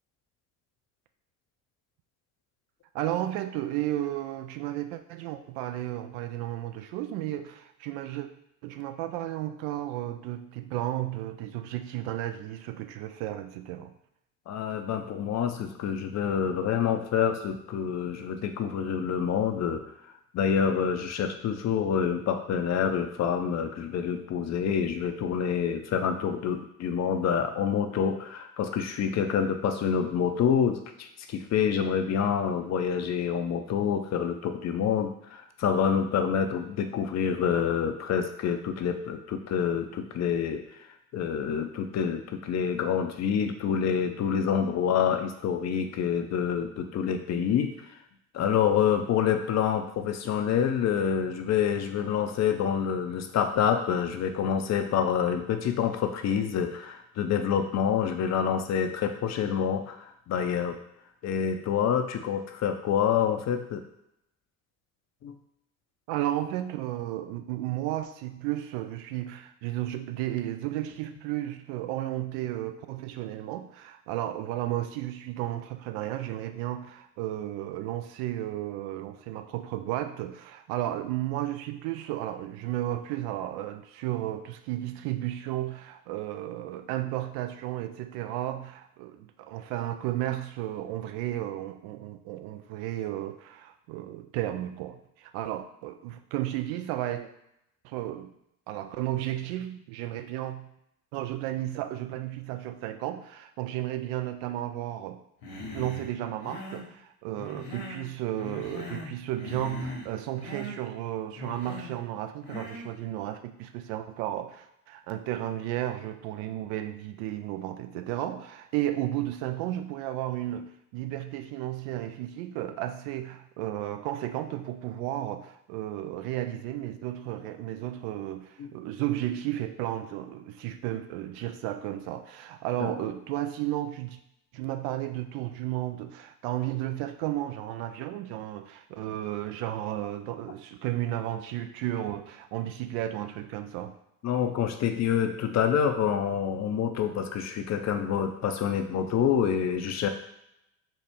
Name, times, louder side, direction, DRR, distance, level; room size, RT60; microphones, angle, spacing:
voice 1, 2.9-8.3 8.6-13.9 66.1-97.3 97.8-98.3 98.7-100.7 101.1-105.2 105.7-134.2 134.5-143.9, right 14 dB, 70° right, 8 dB, 0.5 m, -33 dB
voice 2, 14.5-19.9 20.3-40.6 41.1-47.7 48.3-60.8 61.2-63.8 65.2-65.3 128.6-128.7 132.8-132.9 144.2-150.1, left 8 dB, 40° left, 6 dB, 0.5 m, -27 dB
Human voice, 105.4-106.1 106.4-106.9 107.4-108.1 108.4-109.1 109.4-110.1 110.4-110.8 111.4-111.9 112.4-112.9, left 2 dB, 75° left, 1.2 m, -40 dB
4.1 x 2.2 x 3.5 m, 0.79 s
hypercardioid pair, 60°, 42 cm